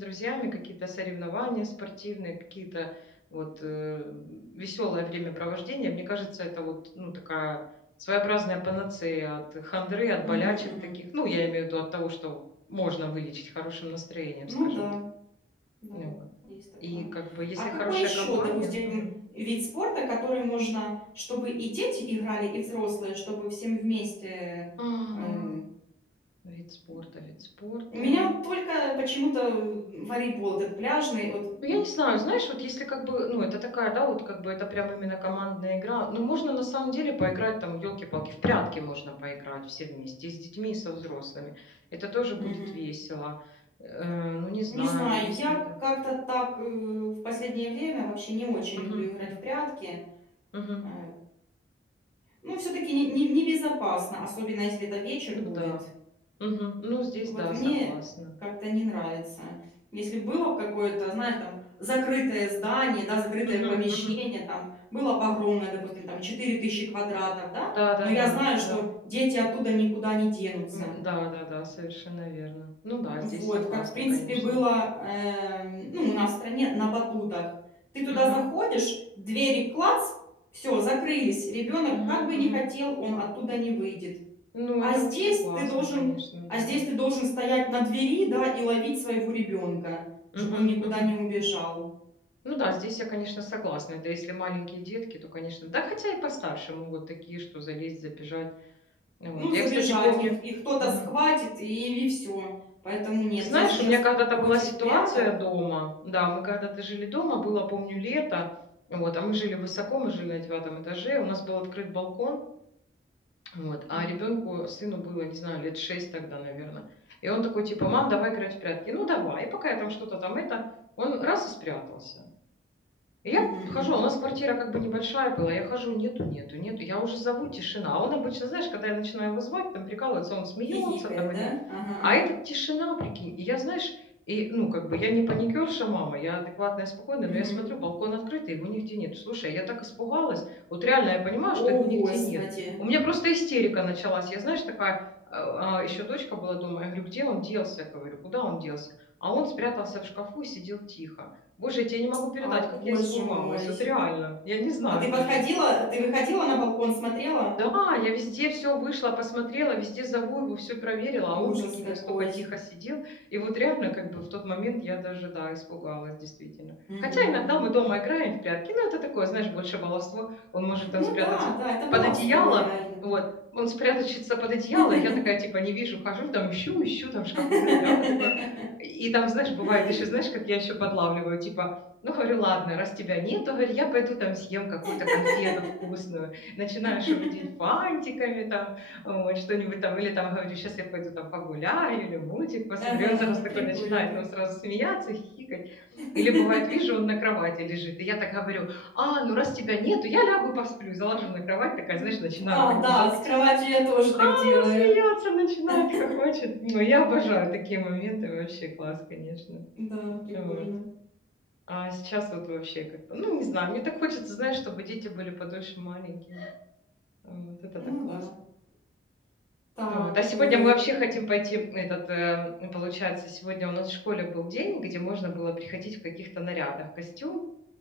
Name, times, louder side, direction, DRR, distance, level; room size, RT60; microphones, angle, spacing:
voice 1, 0.0-2.9 3.3-7.6 8.0-10.7 10.9-12.4 12.7-14.9 15.9-16.3 16.8-19.1 24.8-25.6 26.4-26.6 26.9-27.3 27.6-28.3 31.6-41.7 42.0-43.3 43.8-45.6 48.8-49.4 50.5-50.9 55.5-55.9 56.4-58.4 63.5-64.2 67.7-68.8 70.7-74.6 78.1-78.4 81.9-82.6 84.5-86.8 90.3-91.1 92.4-95.0 95.3-98.5 99.2-100.3 100.8-101.0 103.4-108.5 108.9-112.4 113.5-116.8 117.2-120.6 121.0-122.3 123.2-131.3 132.0-133.9 134.3-142.4 142.8-145.0 145.3-148.9 149.2-151.3 151.6-155.4 157.6-166.7 167.0-171.3 171.9-172.6 173.0-173.2 173.5-178.5 178.8-181.7 182.0-185.5 185.8-203.4 204.2-209.6 210.3-210.7 211.7-216.5 217.2-217.6 218.1-218.2 219.9-227.4, left 2 dB, 75° left, 3 dB, 0.5 m, -29 dB
voice 2, 10.2-10.9 14.5-15.0 15.8-16.1 16.5-16.6 16.9-17.1 17.6-19.0 19.3-20.9 21.1-24.6 25.1-25.6 26.9-27.0 27.9-31.4 31.7-31.8 42.4-42.8 44.7-50.0 50.8-51.1 52.4-55.7 57.5-57.9 58.4-59.5 59.9-61.5 61.8-64.6 64.9-67.7 68.0-71.0 73.2-77.5 77.9-80.1 80.5-84.1 84.8-86.1 86.5-90.0 90.5-91.8 99.3-100.1 100.4-102.5 102.8-103.6 104.3-104.5 104.9-105.2 113.9-114.2 123.4-123.8 130.7-132.2 137.3-137.6 141.5-142.8 152.4-153.8 155.1-157.6 161.3-162.3 166.9-167.6 171.0-172.8 174.7-175.0 177.3-178.6 179.6-180.0 184.8-185.3 192.8-194.2 196.0-196.4 201.9-202.1 202.5-204.9 205.7-205.8 208.8-208.9 209.8-210.9 217.8-218.3 219.8-220.7, left 1 dB, 15° left, -8 dB, 1.0 m, -28 dB
3.3 x 2.2 x 2.3 m, 0.74 s
head